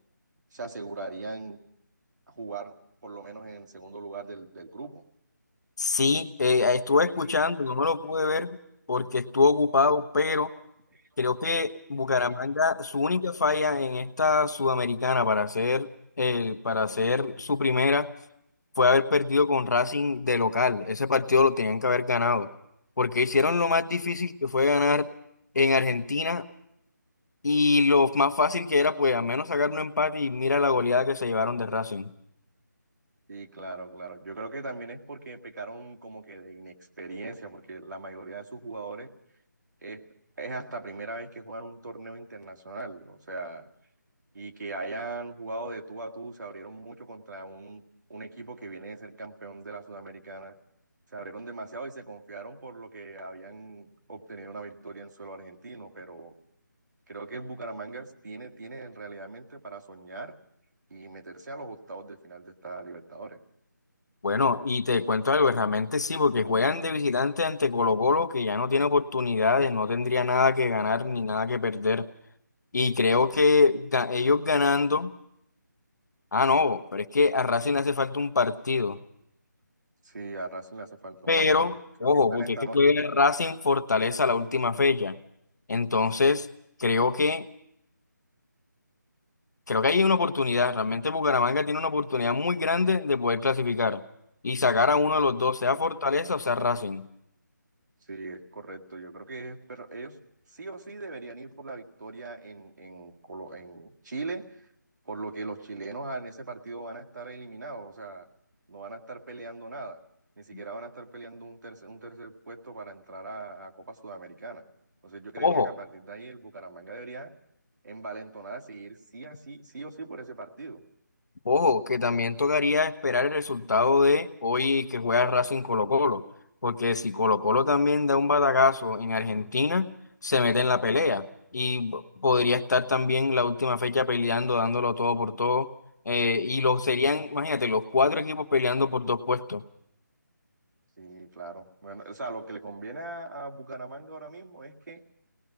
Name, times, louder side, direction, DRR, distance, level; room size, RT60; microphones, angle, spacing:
voice 1, 0.5-1.6 2.3-2.8 3.0-5.0 10.9-11.0 12.2-12.3 24.0-24.1 33.3-39.1 39.8-43.7 44.3-47.8 48.1-50.6 51.1-56.3 57.1-60.3 60.9-63.4 80.0-81.7 82.3-82.8 95.6-95.9 98.1-100.2 100.5-104.7 105.1-108.3 108.7-110.0 110.4-114.6 115.0-117.3 117.8-120.9 141.0-145.0, right 3 dB, 65° right, 3 dB, 2.1 m, -40 dB
voice 2, 5.8-8.6 8.9-10.5 11.2-15.9 16.2-18.1 18.8-22.5 23.0-25.1 25.5-26.4 27.4-32.1 64.2-72.1 72.7-75.1 76.3-79.0 81.3-81.7 82.0-85.2 85.7-86.5 86.8-87.5 89.7-94.0 94.4-97.1 115.4-115.7 121.4-126.2 126.6-129.9 130.2-131.3 131.5-135.7 136.0-139.6, left 4 dB, 60° left, 11 dB, 1.1 m, -24 dB
25.0 x 19.0 x 6.0 m, 0.76 s
figure-of-eight pair, 160°, 10 cm